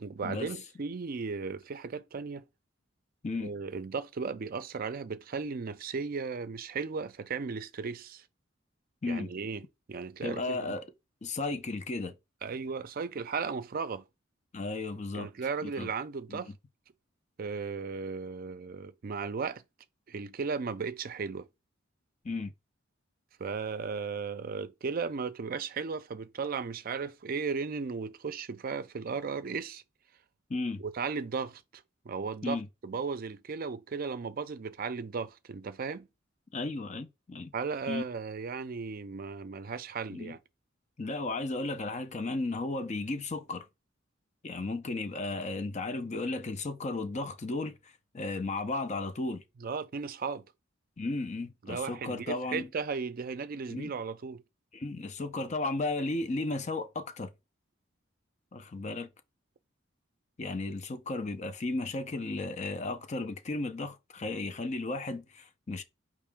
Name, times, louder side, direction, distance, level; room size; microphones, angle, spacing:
voice 1, 0.0-2.4 3.4-8.2 9.1-9.6 9.9-10.8 12.4-14.0 15.1-16.5 17.4-19.6 20.1-21.5 23.4-29.8 30.8-36.1 37.5-40.4 49.6-50.5 51.6-54.4, right 5 dB, 50° right, 0.4 m, -36 dB
voice 2, 10.2-10.9 11.2-12.1 14.5-15.3 15.6-15.9 16.3-16.5 22.2-22.5 30.5-30.8 32.4-32.7 36.5-37.5 37.9-38.0 40.1-40.4 41.0-43.6 44.4-49.4 51.0-52.7 53.7-53.9 54.7-57.3 58.5-59.1 60.4-65.8, left 2 dB, 35° left, 0.6 m, -34 dB
4.7 x 3.0 x 3.5 m
head